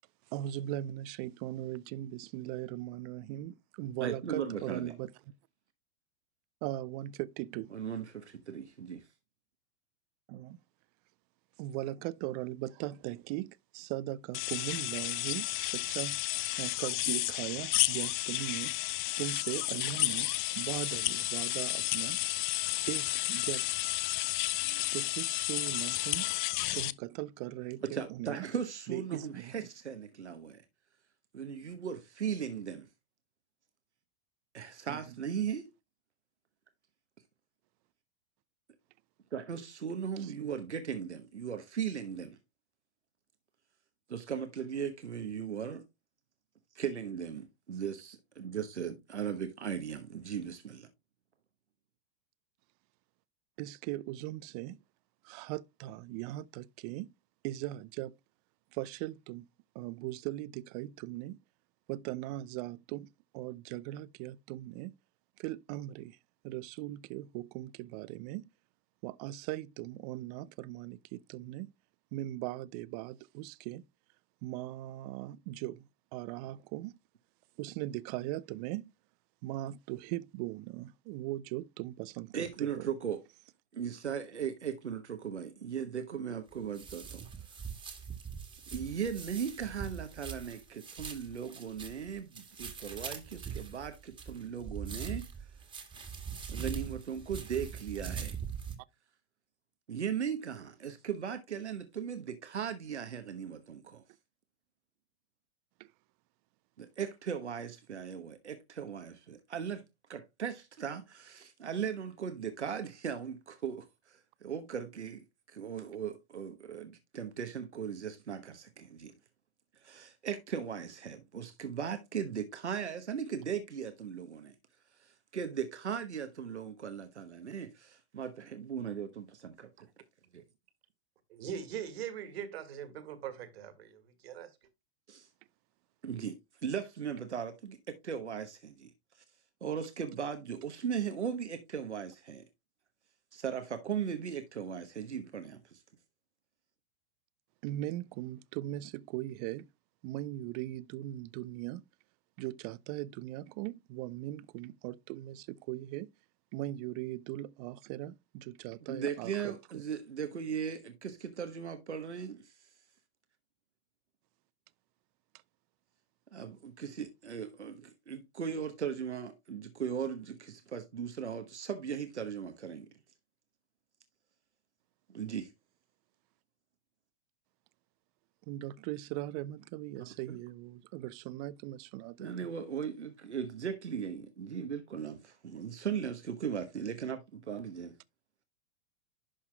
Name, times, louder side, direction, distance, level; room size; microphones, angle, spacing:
voice 1, 0.3-5.1 6.6-7.8 10.3-10.6 11.6-16.2 16.6-18.8 19.2-22.2 22.9-23.7 24.6-26.3 26.7-28.5 28.9-29.7 34.9-35.0 40.2-40.5 53.6-54.8 55.2-57.1 57.4-58.1 58.7-59.5 59.7-61.4 61.9-64.9 65.4-66.2 66.4-68.5 69.0-71.7 72.1-73.8 74.4-77.0 77.6-78.9 79.4-82.9 105.8-105.9 147.6-149.7 150.0-151.8 152.4-156.1 156.5-159.5 178.5-182.5, right 15 dB, 35° right, 0.5 m, -39 dB
voice 2, 4.0-4.9 7.7-9.1 27.8-30.6 31.3-32.9 34.5-35.7 39.3-42.4 44.1-45.8 46.7-50.9 82.3-83.2 83.7-87.2 88.7-95.5 96.5-98.4 99.9-104.0 106.8-109.8 110.1-119.1 119.8-124.5 125.0-129.9 130.3-130.4 135.1-135.3 136.0-138.9 139.6-142.5 143.3-145.8 158.9-162.7 166.3-172.9 175.1-175.5 180.3-180.4 182.2-188.0, right 7 dB, 85° right, 1.1 m, -38 dB
sound 1, 14.3-26.9, left 18 dB, 45° left, 0.5 m, -32 dB
Bushwalking sounds, 86.5-98.7, right 7 dB, 15° right, 1.6 m, -42 dB
voice 3, 131.3-134.5, right 9 dB, 65° right, 2.0 m, -41 dB
11.0 x 5.7 x 2.2 m
hypercardioid pair, 105°, 33 cm